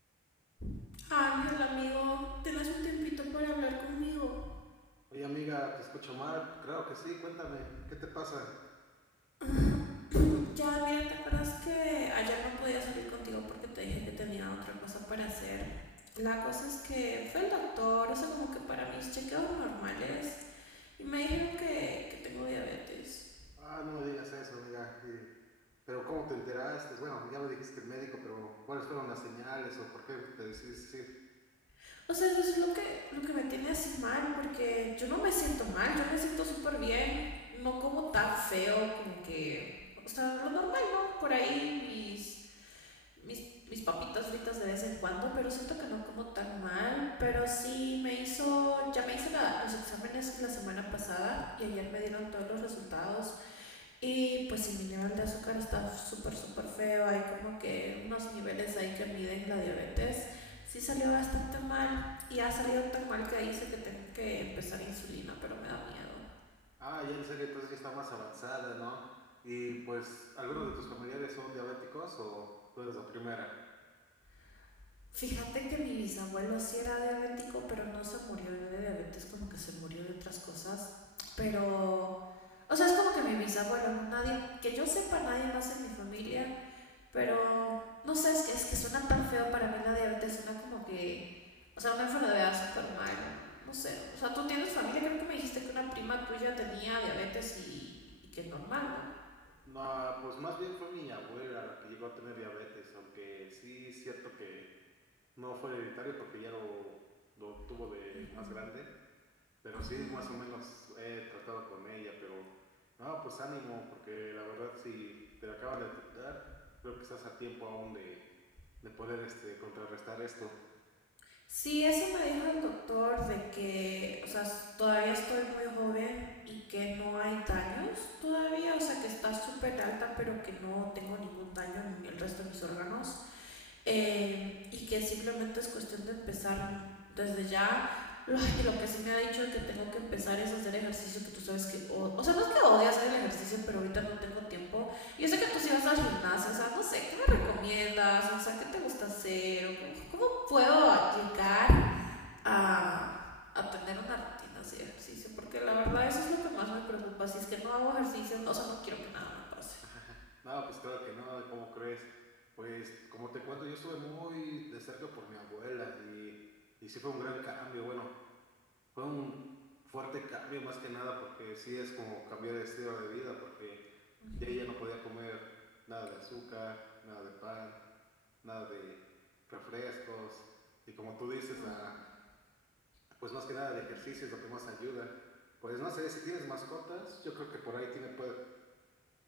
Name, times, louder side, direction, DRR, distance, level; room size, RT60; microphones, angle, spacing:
voice 1, 1.0-4.4 9.4-9.8 10.1-15.8 16.1-23.2 31.8-39.8 40.0-43.4 43.7-62.0 62.3-66.2 70.5-70.9 75.1-80.9 81.4-82.1 82.7-86.9 87.1-87.8 88.0-91.2 91.8-98.0 98.3-99.1 108.1-108.6 109.7-110.3 121.3-136.8 137.1-153.1 153.5-159.8 174.2-174.6 181.6-181.8, left 2 dB, 75° left, -4 dB, 3.0 m, -34 dB
voice 2, 5.1-8.5 23.6-25.3 25.9-31.1 66.8-72.5 72.8-73.5 99.7-104.7 105.4-107.0 107.4-108.9 109.6-112.5 113.0-116.4 116.8-118.2 118.8-120.6 145.4-145.6 152.9-153.0 159.8-160.2 160.4-162.1 162.6-166.4 166.8-168.1 169.0-169.4 169.9-173.8 174.4-175.5 175.9-177.7 178.4-179.0 179.5-180.4 180.9-182.0 183.2-185.1 185.6-188.3, right 1 dB, 15° right, -3 dB, 2.1 m, -44 dB
13.5 x 6.3 x 7.9 m, 1.5 s
head